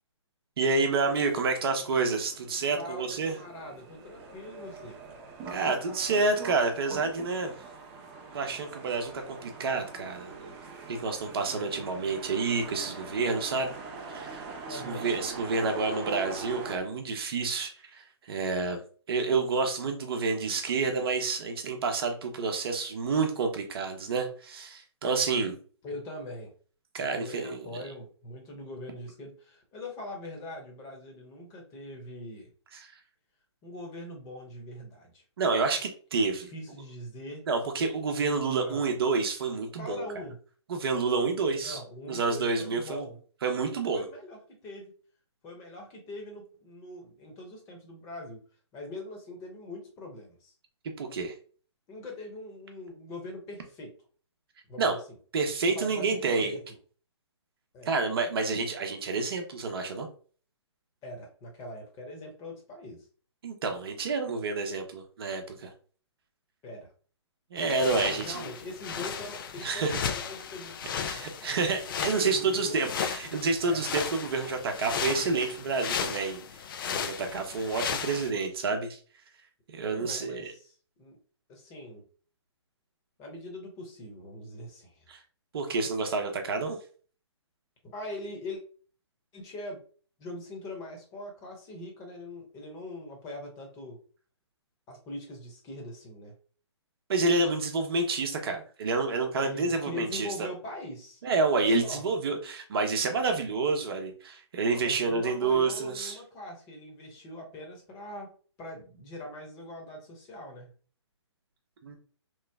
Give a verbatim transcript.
E aí, meu amigo, como é que estão as coisas? Tudo certo com Fala, meu você? camarada, tô tranquilo e você? Cara, tudo certo, cara. Apesar de, né, tô achando que o Brasil tá complicado, cara. O que que nós estamos passando ultimamente aí com esses governos, sabe? Esse governo, Aham. esse governo agora no Brasil, cara, muito difícil. É, eu, eu gosto muito do governo de esquerda, mas a gente tem passado por processos muito complicados, né? Então, assim, Eu também. Eu cara, também infe- apoio muito do governo de esquerda. Mas eu falar a verdade, o Brasil ele nunca teve um governo bom de verdade. não, eu acho que teve. Difícil de dizer. Não, porque o governo Lula um e Ah, dois foi muito bom, fala cara. um. O governo Lula um e dois Não, um nos e anos dois dois mil foram foi, bons. foi muito Foi o bom. melhor que teve. Foi o melhor que teve no, no- em todos os tempos do Brasil. Mas mesmo assim teve muitos problemas. E por quê? Nunca teve um, um governo perfeito, vamos dizer Não, assim. perfeito ninguém tem. cem por cento. É, Cara, ma- mas, a gente, a gente era exemplo, você não acha, não? era. Naquela época era exemplo para outros países. Então, a gente era um governo exemplo na época. Era. É, não é, a Mas gente. realmente, esses dois foram, eles foram os melhores de todos os tempos. Eu não sei se todos os tempos. Eu não sei se todos os tempos que o governo J K foi excelente pro Brasil também. O J K foi um ótimo presidente, sabe? Eu não Não, sei. mas assim, na medida do possível, vamos dizer assim. Por que você não gostava de J K, não? Ah, ele, ele, ele tinha jogo de cintura mais com a classe rica, né? Ele não, ele não apoiava tanto as políticas de esquerda, assim, né? Mas ele era muito desenvolvimentista, cara. Ele era um, era um cara Ele queria desenvolver desenvolvimentista. o país. É, ué, ele Só. desenvolveu. Mas isso é maravilhoso, velho. Ele Não, mas investiu ele nas não apoiou indústrias. nenhuma classe, ele investiu apenas para para gerar mais desigualdade social, né?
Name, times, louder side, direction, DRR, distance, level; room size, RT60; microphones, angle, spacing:
voice 1, 0.6-3.3 5.5-7.5 8.3-10.5 10.9-13.7 14.1-14.4 14.7-18.8 19.1-25.6 26.9-27.7 35.4-36.5 37.5-40.0 40.7-41.8 42.1-43.1 43.4-44.0 51.0-51.3 54.8-55.0 55.3-56.5 57.9-60.1 63.4-65.7 67.5-68.4 69.6-70.0 71.0-76.4 76.9-79.0 79.7-80.5 85.1-85.2 85.5-86.8 97.1-100.5 101.2-106.2 111.8-112.0, right 4 dB, 55° right, 4 dB, 0.7 m, -29 dB
sound 1, 0.9-16.8, right 4 dB, 25° right, 0.5 m, -43 dB
voice 2, 2.7-5.0 14.6-15.1 25.8-26.5 27.1-32.5 33.6-35.2 36.5-37.4 38.5-38.9 39.8-40.4 41.6-43.2 43.9-44.9 45.4-48.4 48.7-50.5 51.9-53.9 54.7-55.0 55.7-56.6 57.7-57.9 61.0-63.0 66.6-66.9 68.0-71.2 72.2-73.0 73.6-73.8 79.9-80.7 81.0-81.2 81.5-82.0 83.2-85.1 87.8-88.6 89.3-89.8 90.2-94.0 94.9-96.3 99.4-101.2 101.6-102.0 104.7-108.3 108.6-110.7, left 1 dB, 20° left, 1 dB, 0.9 m, -42 dB
sound 2, 67.6-78.3, left 7 dB, 50° left, 0.4 m, -35 dB
3.1 x 2.0 x 3.4 m, 0.41 s
hypercardioid pair, 140°, 15 cm